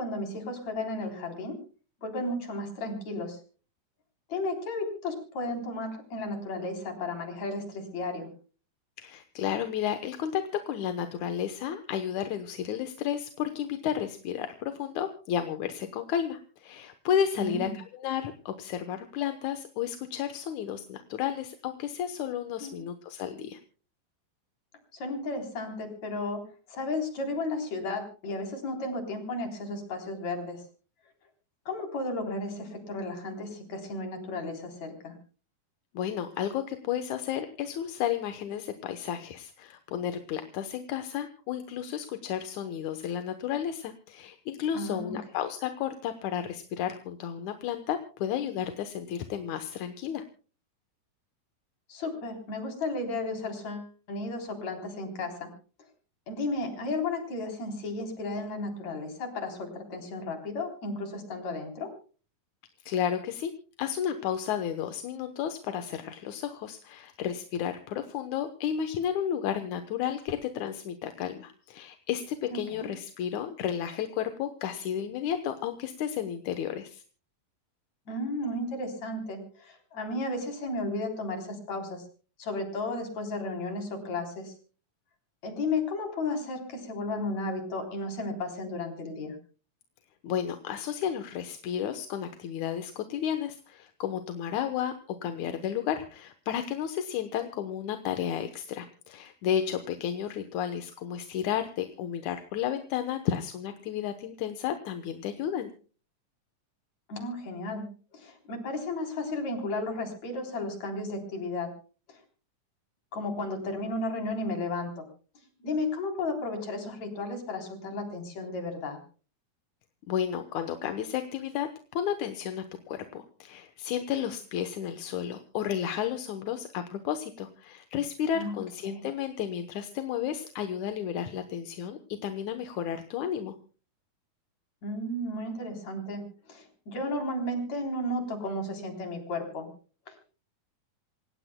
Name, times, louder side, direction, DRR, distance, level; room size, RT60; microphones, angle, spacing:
voice 1, 0.0-1.6 2.0-3.4 4.3-8.3 17.4-17.7 22.6-22.8 24.9-26.4 26.7-30.6 31.7-35.2 44.7-45.2 51.9-55.5 56.3-61.9 72.5-72.9 78.1-82.0 82.4-84.5 85.4-89.4 107.1-107.8 108.1-111.7 112.1-112.2 113.1-115.1 115.6-119.0 128.3-128.6 128.9-129.0 134.8-136.2 136.5-139.7 140.1-140.4, left 2 dB, 50° left, 4 dB, 4.8 m, -34 dB
voice 2, 9.0-23.6 35.9-50.2 62.8-63.5 63.8-77.0 90.2-105.7 120.1-133.6, left 9 dB, 65° left, 8 dB, 2.2 m, -32 dB
27.5 x 17.5 x 2.2 m, 0.38 s
omnidirectional pair, 4.0 m